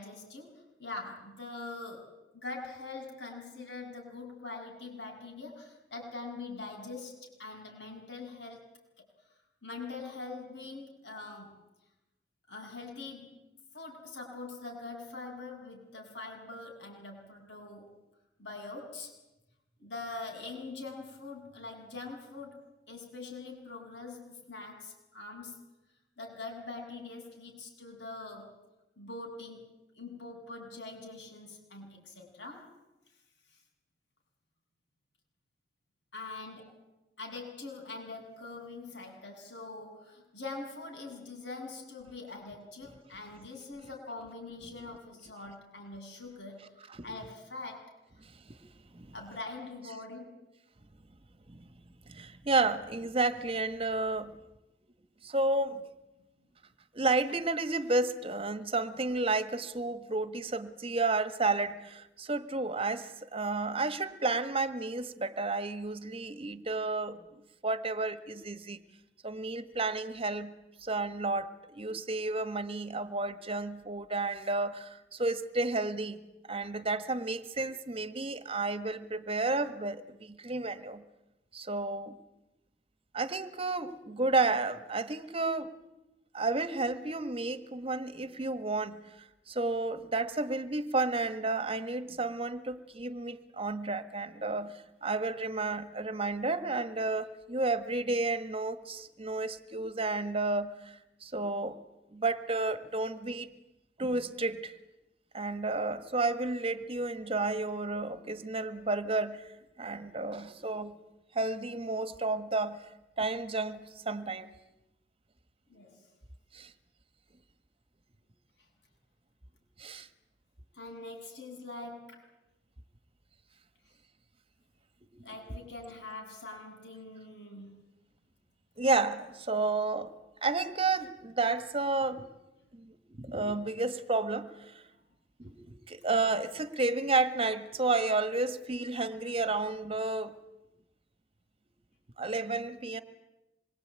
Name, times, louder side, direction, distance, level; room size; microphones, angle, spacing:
voice 1, 0.0-8.7 9.6-11.6 12.5-13.4 13.7-17.9 18.4-19.1 19.8-25.6 26.2-28.6 29.0-29.7 30.0-32.7 36.1-36.8 37.2-48.0 49.1-50.5 115.7-116.1 118.6-118.7 120.7-122.3 125.2-127.8, left 3 dB, 80° left, 7.3 m, -43 dB
voice 2, 48.2-48.6 48.9-49.1 51.5-51.7 52.1-54.4 55.2-55.9 56.9-67.2 67.6-68.8 69.2-81.0 81.5-82.2 83.1-85.7 86.3-89.1 89.5-101.8 102.1-103.5 104.0-104.7 105.3-111.0 111.3-112.9 113.2-114.5 116.5-116.7 119.8-120.1 125.2-125.3 128.8-130.1 130.4-132.3 132.8-134.8 135.4-140.4 142.2-143.0, right 3 dB, 35° right, 1.5 m, -31 dB
26.5 x 22.5 x 8.9 m
head